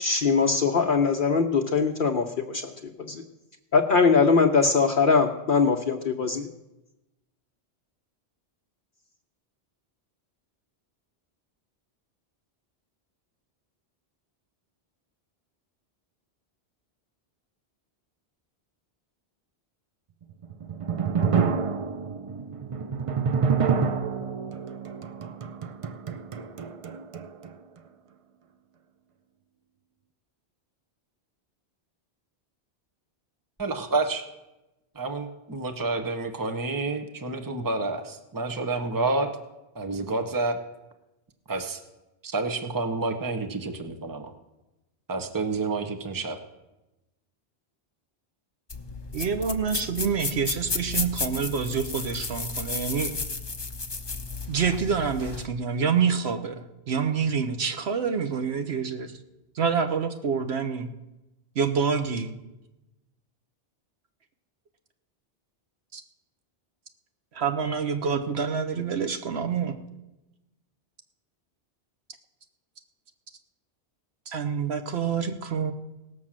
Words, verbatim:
شیما سوها از نظر من دوتایی میتونن مافیا باشن توی بازی. بعد امین الان من دست آخرم، من مافیام توی بازی. بچه همون مشاهده میکنی جونتون باره است. من شدم گاد، عویز گاد زد، پس سرش میکنم مایک نه یکی کیکتون میکنم، پس برید زیر مایکتون شب. یه بار نشد این مهدی اس اس بشینه کامل بازی رو خودش ران کنه، یعنی جدی دارم بهت میگم، یا میخوابه یا میرینه. چی کار داری میکنی مهدی اس اس؟ یا در حال خوردنی یا باگی. توانایی گاد بودن نداری ولش کن آمون. تنبکاری کن.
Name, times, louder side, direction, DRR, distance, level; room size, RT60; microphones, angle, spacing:
voice 1, 0.0-3.2 3.7-6.5, left 5 dB, 55° left, 3 dB, 0.9 m, -22 dB
sound 1, 20.3-27.5, right 6 dB, 45° right, 0.5 m, -28 dB
voice 2, 33.6-34.2 35.0-39.3 39.7-40.6 41.5-41.8 42.2-44.3 45.1-46.4, right 3 dB, 20° right, 6 dB, 0.9 m, -29 dB
sound 2, 48.7-55.5, left 3 dB, 25° left, 0.7 m, -33 dB
voice 3, 49.1-53.1 54.5-59.1 59.5-60.9 61.5-62.3 65.9-66.0 67.3-69.8 74.3-75.7, right 6 dB, 75° right, 8 dB, 1.1 m, -27 dB
17.5 x 6.4 x 7.4 m, 0.99 s
omnidirectional pair, 1.1 m